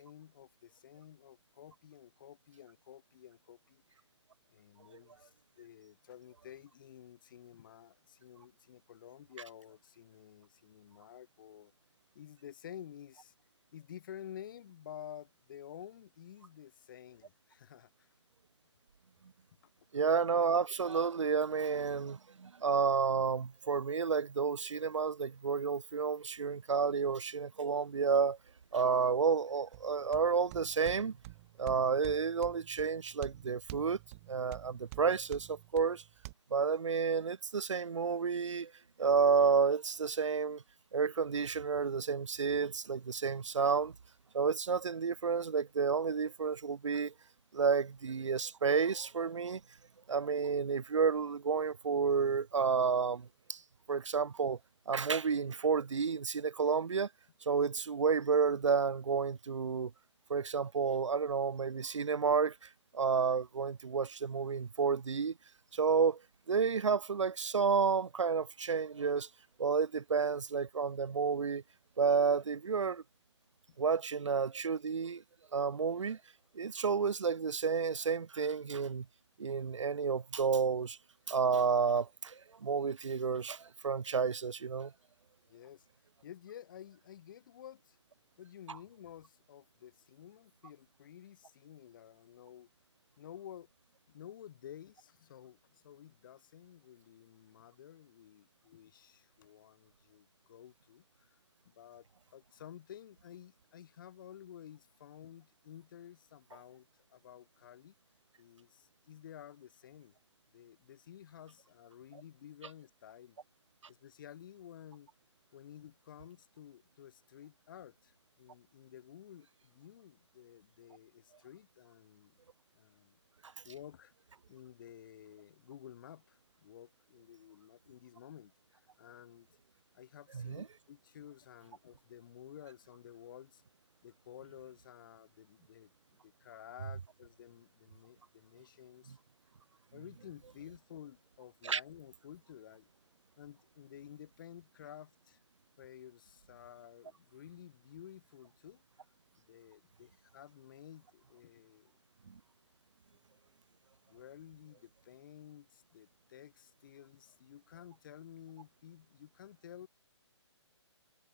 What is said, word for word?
same of the same of copy and copy and copy and copy uh, movies uh, transmitted in cinema, cine, cine Colombia or cine Cinemark or it's the same. Is it's different name, but the own is the same. Yeah, no, absolutely. I mean, um, for me, like those cinemas, like Royal Films here in Cali or Cine Colombia, uh, well, all- uh, are all the same. Uh, it, it only changed like the food uh, and the prices, of course. But I mean, it's the same movie. Uh, it's the same air conditioner, the same seats, like the same sound. So it's nothing different. Like the only difference will be like the uh, space for me. I mean, if you're going for, um, for example, a movie in four D in Cine Colombia, so it's way better than going to, for example, I don't know, maybe Cinemark, uh, going to watch the movie in four D. So they have like some kind of changes. Well, it depends like on the movie, but if you're watching a two D uh, movie, it's always like the same same thing in in any of those uh, movie theaters franchises. You know. Yes, yes, yeah. I I get what what you mean. Most of the cinemas feel pretty similar. No, no, nowadays. So so it doesn't really matter we which one you go to. But but something I I have always found interest about about Cali is is they are the same. The the city has a really vibrant style, especially when when it comes to, to street art. In in the Google view the the street and and walk in the Google Map, walk in the Google Map in this moment, and I have seen pictures and of the murals on the walls, the colors, uh, the, the the characters, the the, ma- the machines. Everything feels full of line and culture. I, and the independent craft fairs are really beautiful too. The the handmade, uh, really the paints, the textiles. You can tell me, peop- you can tell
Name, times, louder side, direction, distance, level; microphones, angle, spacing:
voice 1, 0.0-3.8 4.5-11.7 12.1-13.3 13.7-18.1 19.8-19.9 73.7-73.8 85.5-85.9 86.2-88.0 88.4-92.7 93.2-93.7 94.1-101.3 101.7-102.1 102.3-107.9 108.4-110.2 110.5-113.4 113.9-115.1 115.5-122.4 122.7-123.2 123.6-124.1 124.5-129.6 129.9-133.6 134.0-135.9 136.2-139.2 139.9-142.9 143.4-145.4 145.8-148.8 149.5-151.9 154.1-159.9, left 10 dB, 45° left, 3.6 m, -52 dB
voice 2, 19.9-28.4 28.7-31.2 31.6-34.0 34.3-36.0 36.5-38.7 39.0-40.6 40.9-43.9 44.3-47.1 47.5-49.6 50.1-53.6 53.9-54.6 54.9-57.1 57.5-59.9 60.3-65.3 65.7-66.2 66.5-69.3 69.6-71.6 72.0-73.0 73.8-75.2 75.5-76.2 76.5-79.1 79.4-81.0 81.3-84.9 130.3-130.6 141.6-141.8, right 5 dB, 85° right, 0.4 m, -31 dB
sound 1, 29.7-36.3, right 22 dB, 30° right, 2.2 m, -49 dB
figure-of-eight pair, 140°, 15 cm